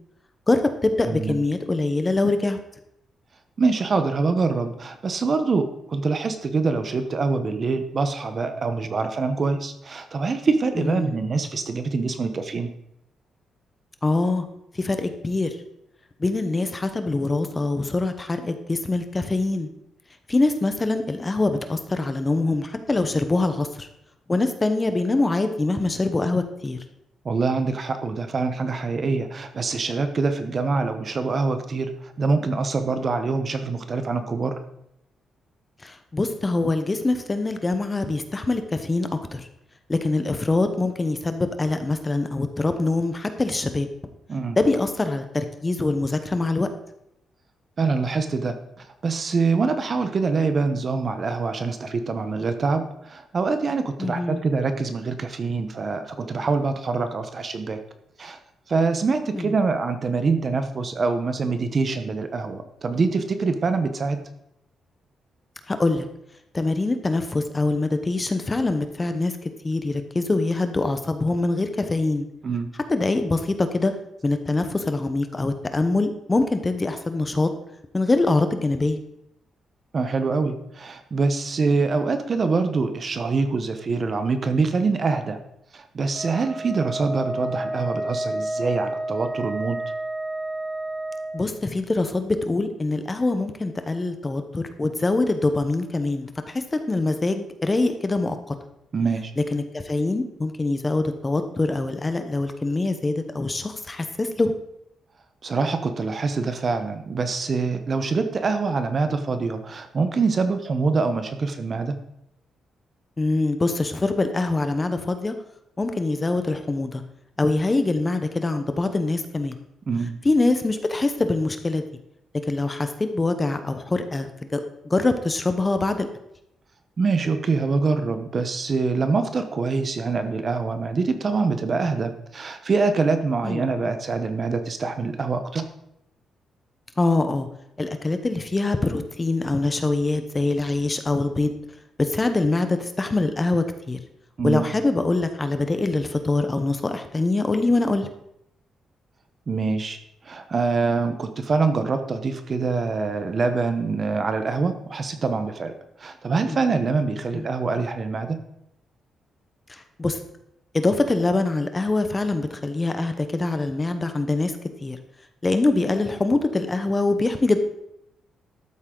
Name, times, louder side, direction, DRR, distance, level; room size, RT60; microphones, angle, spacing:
voice 1, 0.5-2.6 10.7-11.1 14.0-14.4 14.7-15.5 16.2-19.7 20.3-23.9 24.3-26.8 35.8-39.5 39.9-43.9 44.6-46.7 54.0-54.4 59.3-59.5 65.7-66.1 66.5-69.4 69.6-72.3 72.9-73.9 74.2-77.5 77.9-79.0 91.3-98.5 99.5-104.5 113.2-115.3 115.8-117.0 117.4-119.6 120.2-121.8 122.5-126.1 133.4-133.7 137.0-137.5 137.8-141.5 142.0-144.0 144.4-148.1 156.4-156.6 157.3-157.5 159.7-160.2 160.7-165.0 165.4-167.6, left 2 dB, 20° left, 8 dB, 0.9 m, -24 dB
voice 2, 1.1-1.4 3.6-12.7 27.2-34.6 44.3-44.6 47.8-57.8 58.2-58.4 58.7-64.2 72.4-72.7 79.9-85.4 85.7-89.8 98.9-99.3 105.4-112.0 119.9-120.2 127.0-135.6 144.4-144.7 149.5-150.0 150.2-155.7 156.0-158.4, right 4 dB, 40° right, 8 dB, 1.0 m, -25 dB
Wind instrument woodwind instrument, 86.1-91.4, right 1 dB, 20° right, 2.6 m, -30 dB
13.0 x 8.1 x 3.9 m, 0.79 s
cardioid pair, 130°, 0 cm